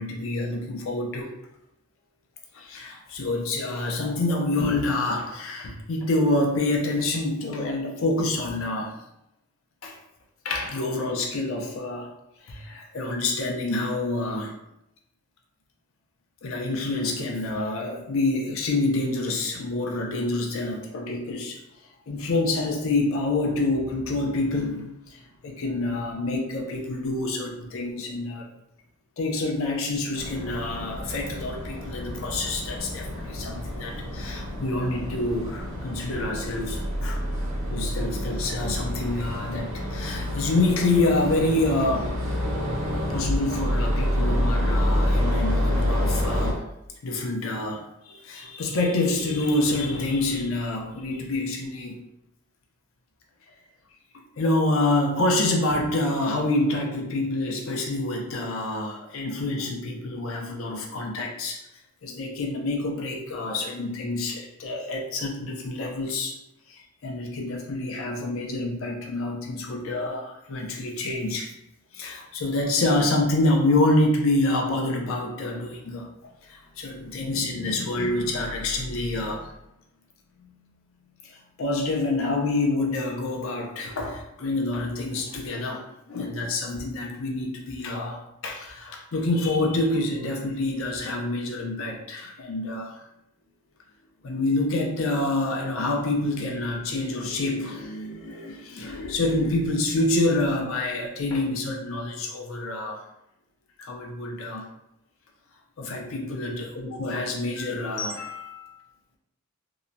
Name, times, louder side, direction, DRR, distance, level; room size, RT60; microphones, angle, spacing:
voice 1, 0.0-1.3 2.5-9.0 9.8-10.0 10.4-12.1 12.4-14.6 16.4-21.6 22.1-28.5 29.2-37.2 37.7-42.1 43.1-46.6 47.0-52.0 54.4-61.6 62.0-66.4 66.7-71.5 71.9-76.1 76.4-79.5 80.4-80.5 81.2-93.0 94.2-103.0 103.8-104.7 105.8-108.7, left 2 dB, 70° left, 1 dB, 0.5 m, -27 dB
Bus passing by, 30.2-46.5, equal, 65° right, 0.8 m, -28 dB
2.9 x 2.1 x 2.5 m, 0.85 s
head